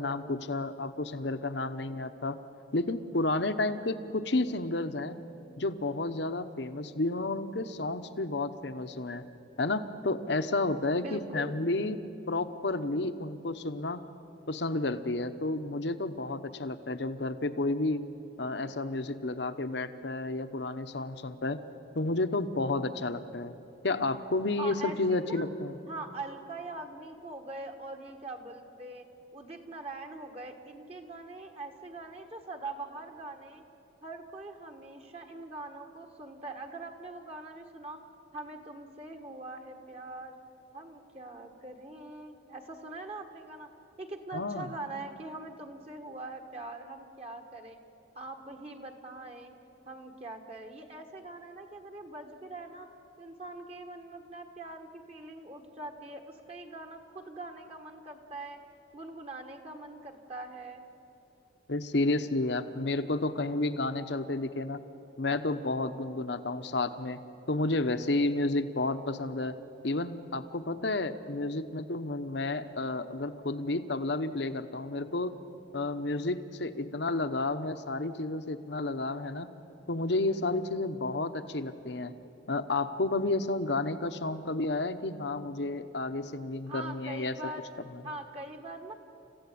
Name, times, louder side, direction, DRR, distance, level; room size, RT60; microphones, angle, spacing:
voice 1, 0.0-2.4 2.7-5.2 5.6-9.2 9.6-12.0 12.3-14.0 14.5-18.0 18.4-21.6 21.9-23.5 23.8-25.8 44.3-44.7 61.7-64.8 65.2-67.2 67.5-69.6 69.8-75.3 75.7-79.5 79.9-82.1 82.5-87.3 87.9-88.0, left 2 dB, 65° left, 10 dB, 1.0 m, -31 dB
voice 2, 10.9-11.5 24.6-25.5 25.9-29.1 29.3-33.6 34.0-38.0 38.3-40.3 40.7-43.7 44.0-47.8 48.1-49.5 49.8-52.9 53.2-58.6 58.9-60.8 86.7-87.7 88.0-88.9, right 2 dB, 30° right, 5 dB, 1.6 m, -42 dB
30.0 x 15.0 x 8.6 m, 2.9 s
head